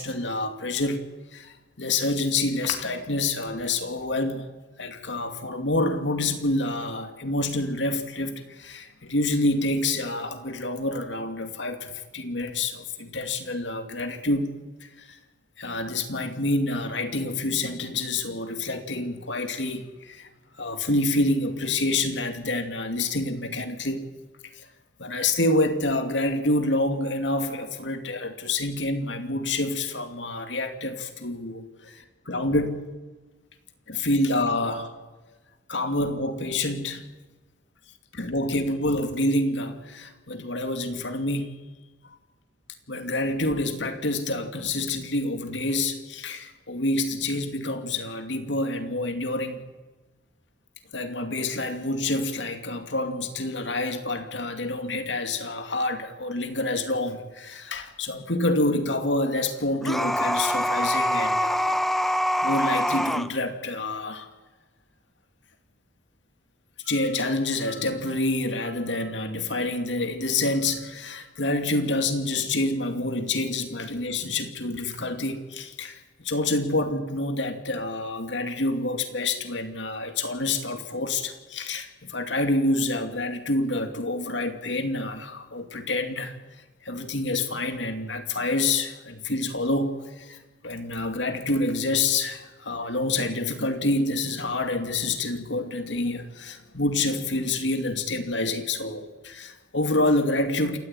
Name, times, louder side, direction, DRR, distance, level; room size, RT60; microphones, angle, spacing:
voice 1, 0.0-4.5 4.8-15.2 15.6-20.3 20.6-24.1 25.0-32.8 33.9-34.9 35.7-37.0 38.1-41.5 42.0-42.2 42.9-49.6 50.9-61.8 62.1-62.2 62.4-64.3 66.9-86.4 86.8-90.4 90.6-100.8, left 2 dB, 75° left, 7 dB, 2.6 m, -27 dB
sound 1, 59.8-63.3, equal, ahead, 0.8 m, -24 dB
28.0 x 14.0 x 9.3 m, 1.2 s
head